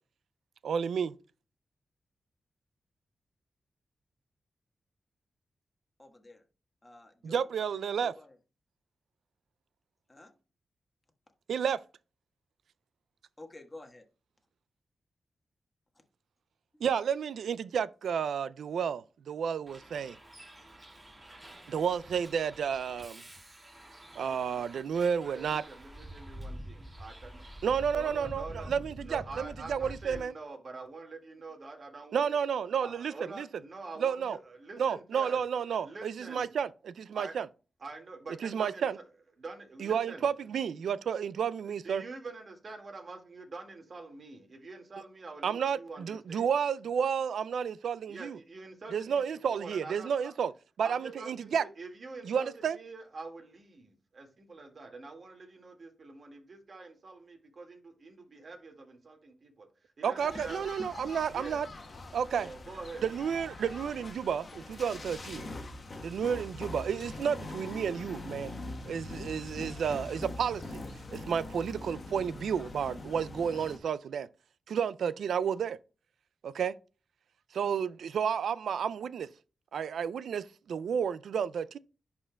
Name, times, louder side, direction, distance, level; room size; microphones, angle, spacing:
voice 1, 0.6-1.1 7.2-8.1 11.5-11.8 16.8-20.2 21.7-23.2 24.2-25.6 27.6-30.3 32.1-33.5 34.0-34.4 34.8-37.5 38.4-39.0 39.8-42.0 45.4-48.4 48.9-50.5 50.8-51.6 52.2-52.8 60.0-61.7 62.1-62.5 63.0-65.5 66.0-68.5 68.9-70.8 71.1-74.3 74.7-75.8 76.4-76.7 77.5-79.3 79.7-81.8, right 7 dB, 90° right, 0.3 m, -31 dB
voice 2, 6.0-6.4 6.8-8.4 10.1-10.3 13.4-14.0 15.9-16.0, left 2 dB, 25° left, 1.3 m, -52 dB
Bus, 19.7-30.2, right 1 dB, 25° right, 2.3 m, -47 dB
voice 3, 24.3-27.6 27.9-28.7 29.0-32.4 32.8-35.4 35.7-36.5 37.1-37.3 37.8-38.9 39.4-40.3 41.6-46.5 48.1-50.3 50.8-59.7 60.0-60.6 61.3-61.6 62.3-63.1, right 3 dB, 55° right, 1.9 m, -46 dB
sound 1, 60.2-73.8, left 2 dB, 50° left, 1.2 m, -43 dB
11.0 x 4.3 x 2.2 m
cardioid pair, 75°, 0 cm